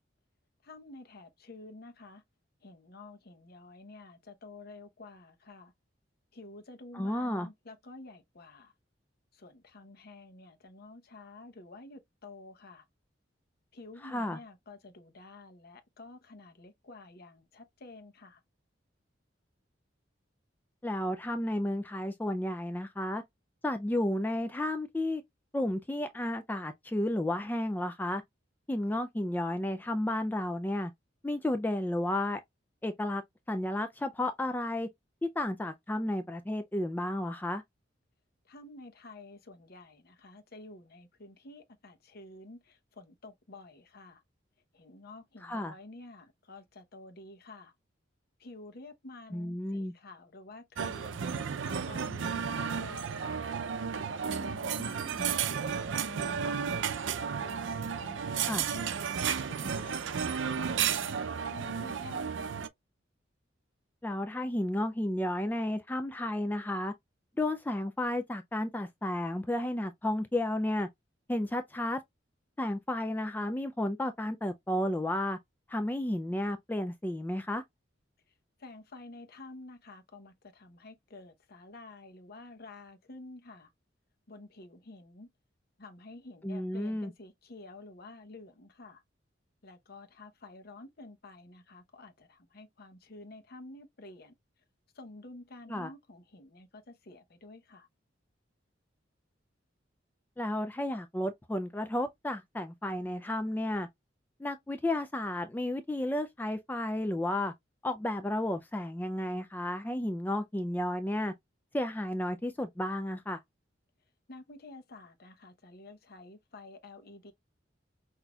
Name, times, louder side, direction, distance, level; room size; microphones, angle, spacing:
voice 1, 0.6-2.2 2.6-5.7 6.3-8.7 9.3-12.9 13.7-18.4 38.4-44.2 44.7-47.7 48.4-51.2 51.6-53.5 53.9-55.6 55.9-56.9 57.4-58.5 58.7-62.6 78.3-78.4 78.6-83.7 84.3-85.3 85.8-89.0 89.6-94.3 94.9-97.9 114.3-117.3, left 2 dB, 55° left, 0.8 m, -50 dB
voice 2, 6.9-7.5 14.0-14.4 20.8-23.2 23.6-25.2 25.5-28.2 28.7-30.9 31.2-32.4 32.8-33.2 33.5-34.9 35.2-37.6 45.4-45.7 49.3-49.9 58.5-58.7 64.0-66.9 67.4-70.9 71.3-72.0 72.6-75.4 75.7-77.6 86.4-87.1 95.7-95.9 100.4-103.9 104.4-107.5 107.8-111.3 111.7-113.4, left 1 dB, 10° left, 0.3 m, -32 dB
sound 1, 50.8-62.7, right 7 dB, 85° right, 0.5 m, -33 dB
6.0 x 2.7 x 2.3 m
head